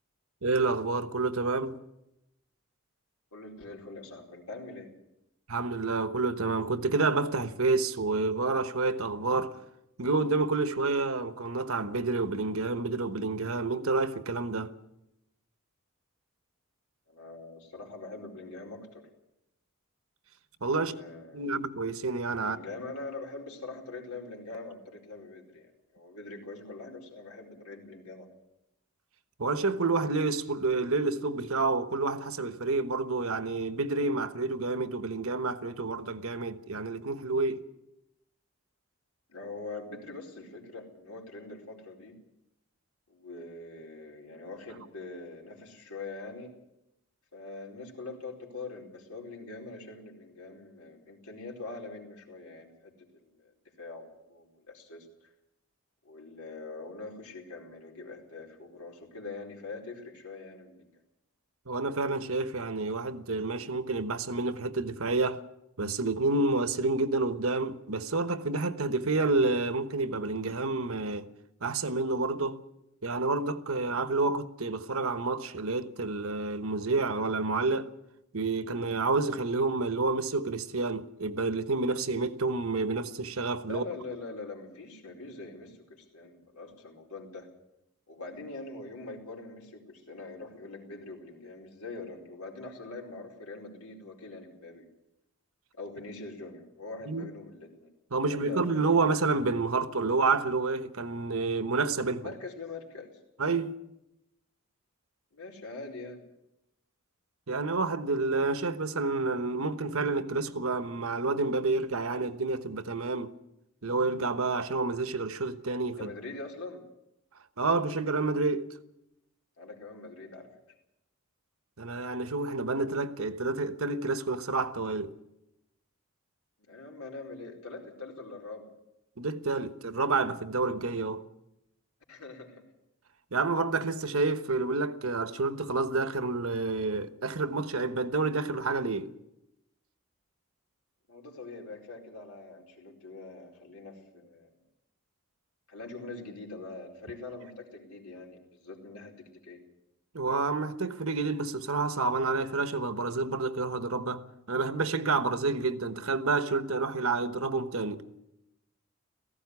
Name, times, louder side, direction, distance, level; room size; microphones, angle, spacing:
voice 1, 0.4-1.8 5.5-9.6 10.0-14.7 20.6-20.9 21.3-22.6 29.4-37.6 61.7-65.4 65.8-71.3 71.6-72.6 73.0-77.9 78.3-83.8 97.1-97.3 98.1-102.3 103.4-103.8 107.5-113.3 113.8-116.1 117.6-118.8 121.8-125.1 129.2-131.2 133.3-139.1 150.1-158.0, right 3 dB, 75° right, 1.2 m, -29 dB
voice 2, 3.3-4.9 17.1-19.1 20.8-21.4 22.4-28.3 39.3-42.2 43.1-46.6 47.3-53.5 53.8-55.3 56.0-60.9 83.7-87.5 88.1-94.9 95.7-97.9 98.3-99.0 102.2-103.1 105.3-106.2 116.0-116.8 119.6-120.5 126.7-128.7 132.1-132.6 141.1-144.5 145.7-149.6, left 3 dB, 90° left, 4.6 m, -43 dB
17.5 x 15.5 x 9.6 m
head